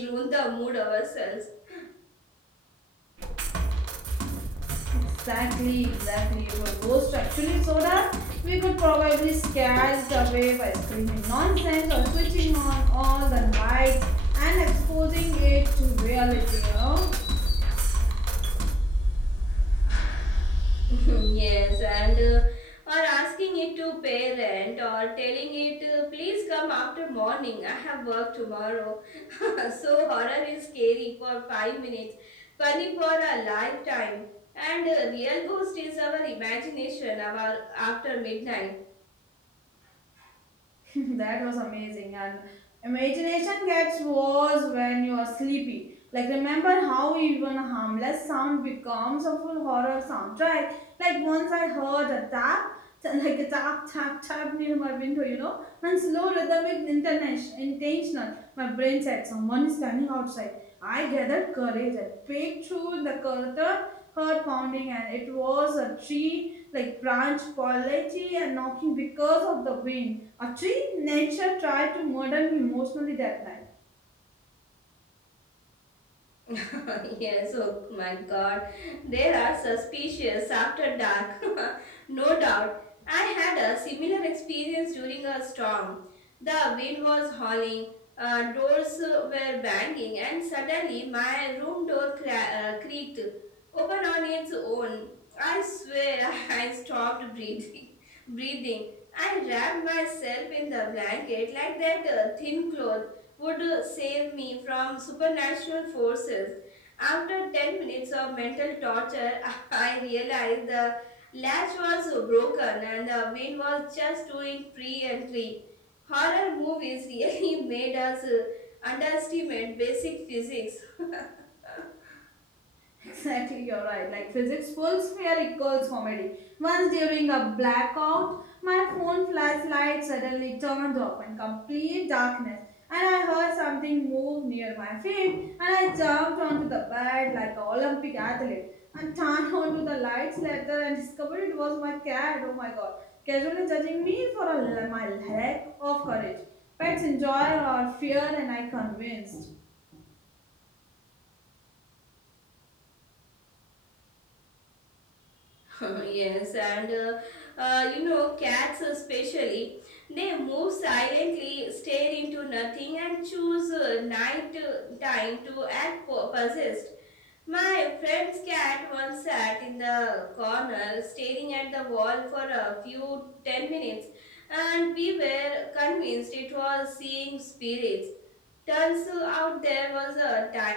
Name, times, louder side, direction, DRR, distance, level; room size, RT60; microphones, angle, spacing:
voice 1, 0.0-1.4 1.7-1.9 20.9-34.2 34.5-38.7 76.5-82.8 83.1-86.0 86.4-87.9 88.2-93.3 93.7-97.7 98.1-98.8 99.1-103.1 103.4-115.5 116.1-118.5 118.8-121.2 121.6-122.2 155.7-166.8 167.5-178.0 178.7-180.7, left 1 dB, 45° left, -1 dB, 0.6 m, -29 dB
sound 1, 3.2-18.7, right 2 dB, 90° right, 0.4 m, -30 dB
voice 2, 4.9-14.1 14.3-17.1 40.2-40.3 40.9-45.9 46.1-52.8 53.0-60.5 60.8-63.9 64.2-66.5 66.7-73.6 123.0-132.6 132.9-138.6 138.9-143.0 143.3-146.3 146.8-149.5, right 1 dB, 15° right, -2 dB, 0.4 m, -27 dB
sound 2, 11.8-22.4, equal, 85° left, 0.4 m, -24 dB
2.3 x 2.1 x 3.1 m, 0.65 s
head